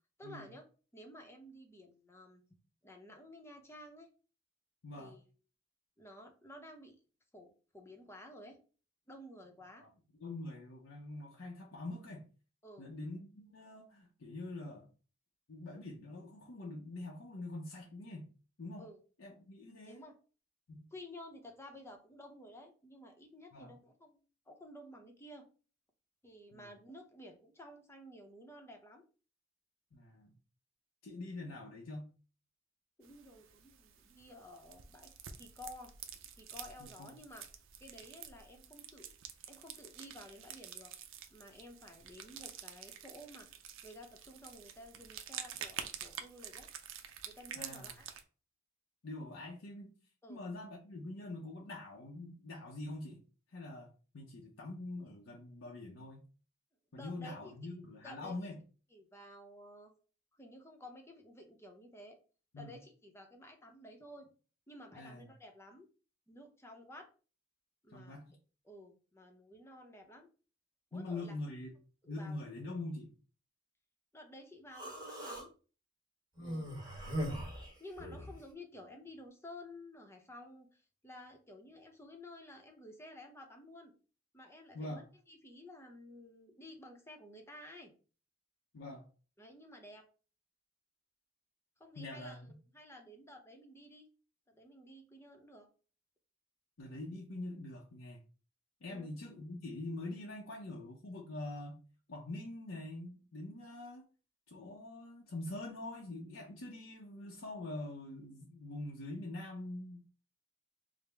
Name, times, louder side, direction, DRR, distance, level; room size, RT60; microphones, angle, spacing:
voice 1, 0.2-0.6 0.9-2.4 2.8-4.1 5.0-5.2 6.0-7.0 7.3-8.6 9.1-9.8 12.6-12.9 18.8-19.0 19.9-20.2 20.9-25.5 26.2-29.0 33.0-35.1 35.4-35.9 36.4-37.4 37.8-39.1 39.5-40.9 41.3-46.7 47.2-48.1 50.2-50.4 56.9-57.7 58.0-58.3 58.9-59.9 60.3-62.2 62.6-64.3 64.7-65.9 66.3-67.1 67.8-68.2 68.6-70.3 70.9-71.4 72.0-72.4 74.1-75.5 77.2-77.5 77.8-83.9 84.3-87.9 89.4-90.0 91.8-92.4 92.7-94.1 94.5-95.7 98.9-99.1, left 1 dB, 15° left, 3 dB, 0.6 m, -53 dB
voice 2, 4.8-5.2 9.8-9.9 10.2-12.3 12.8-14.9 15.5-18.3 18.6-18.8 19.2-20.0 20.7-20.9 23.5-23.7 26.5-26.8 29.9-30.3 31.0-32.1 36.8-37.1 47.6-47.9 49.0-49.9 50.3-53.2 53.5-56.3 56.9-58.6 62.5-62.7 64.9-65.3 67.9-68.4 70.9-71.7 72.0-73.1 76.4-76.8 84.7-85.1 88.7-89.1 92.0-92.6 96.8-98.2 98.8-101.8 102.1-104.1 104.5-110.0, left 2 dB, 80° left, -2 dB, 0.7 m, -44 dB
sound 1, 33.0-48.2, right 8 dB, 80° right, 0.5 m, -49 dB
Human voice, 74.7-75.5 76.4-78.4, equal, 20° right, 1.3 m, -40 dB
4.9 x 2.0 x 3.3 m, 0.37 s
head